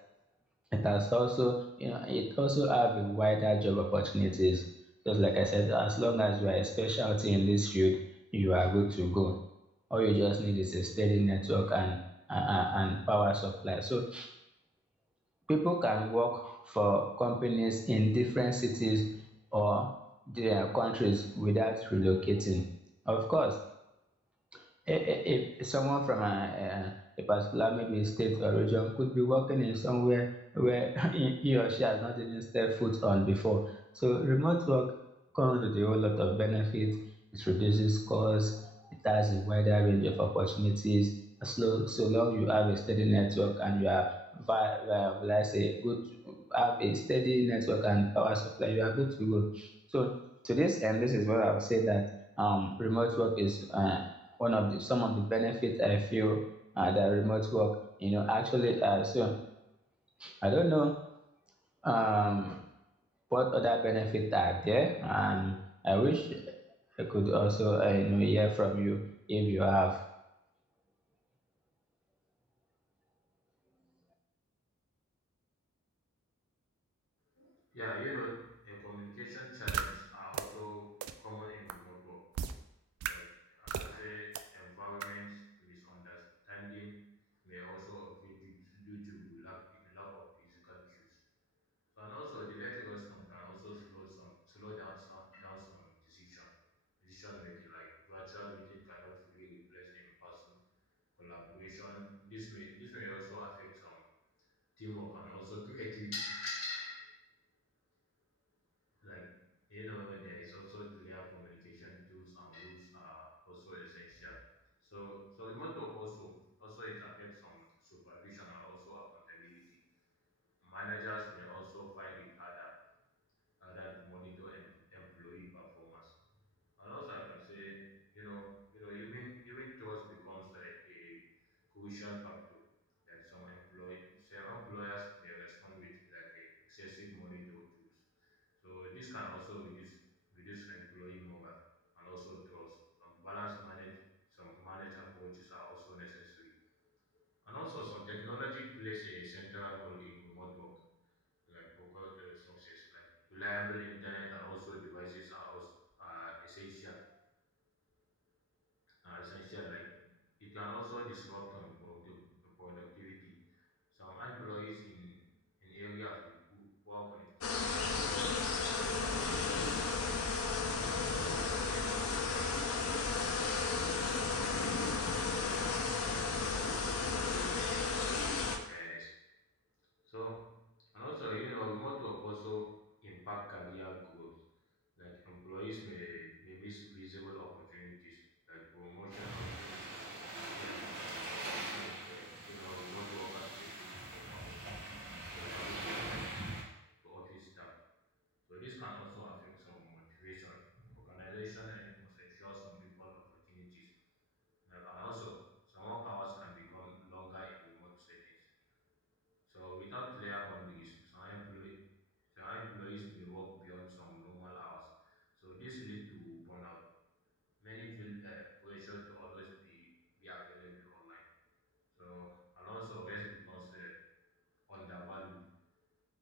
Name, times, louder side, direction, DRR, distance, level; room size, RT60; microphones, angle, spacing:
voice 1, 0.7-4.6 5.1-8.0 8.3-9.4 9.9-12.0 12.3-14.3 15.5-19.2 19.5-19.9 20.3-22.6 23.1-23.6 24.9-26.9 27.2-34.9 35.3-37.1 37.3-38.7 39.0-41.1 41.4-46.0 46.2-50.1 50.4-52.1 52.4-54.0 54.4-56.4 56.8-59.4 60.2-61.0 61.8-62.6 63.3-65.6 65.8-66.5 67.0-70.0, right 1 dB, 5° right, 2 dB, 0.4 m, -29 dB
voice 2, 77.3-82.3 83.1-87.1 87.4-91.2 92.0-96.5 97.0-100.5 101.2-104.0 104.8-107.1 109.0-109.4 109.7-114.4 114.9-119.8 120.6-122.7 123.6-126.1 126.8-131.3 131.7-132.6 133.1-137.8 138.6-141.6 141.9-144.0 144.4-146.5 147.4-151.0 151.5-155.7 156.0-157.2 159.0-163.5 164.0-165.4 165.6-167.8 168.2-170.4 171.1-173.6 174.2-179.1 180.1-184.4 185.0-188.2 188.5-189.8 190.4-194.6 195.3-196.6 197.0-197.7 198.5-203.9 204.7-205.4 205.7-208.3 209.5-211.8 212.4-215.1 215.4-216.9 217.6-219.9 220.2-221.2 222.0-224.0 224.7-225.5, equal, 60° left, -5 dB, 1.6 m, -48 dB
sound 1, 79.7-79.8 80.3-80.4 81.0-81.1 81.7-81.8 82.3-82.5 83.0-83.1 83.7-83.9 84.3-84.4 85.0-85.1, right 8 dB, 90° right, 0.3 m, -34 dB
sound 2, 167.4-178.6, left 4 dB, 80° left, 0.5 m, -34 dB
sound 3, 189.1-196.6, right 1 dB, 50° right, 1.0 m, -43 dB
3.9 x 3.3 x 3.5 m, 0.85 s
head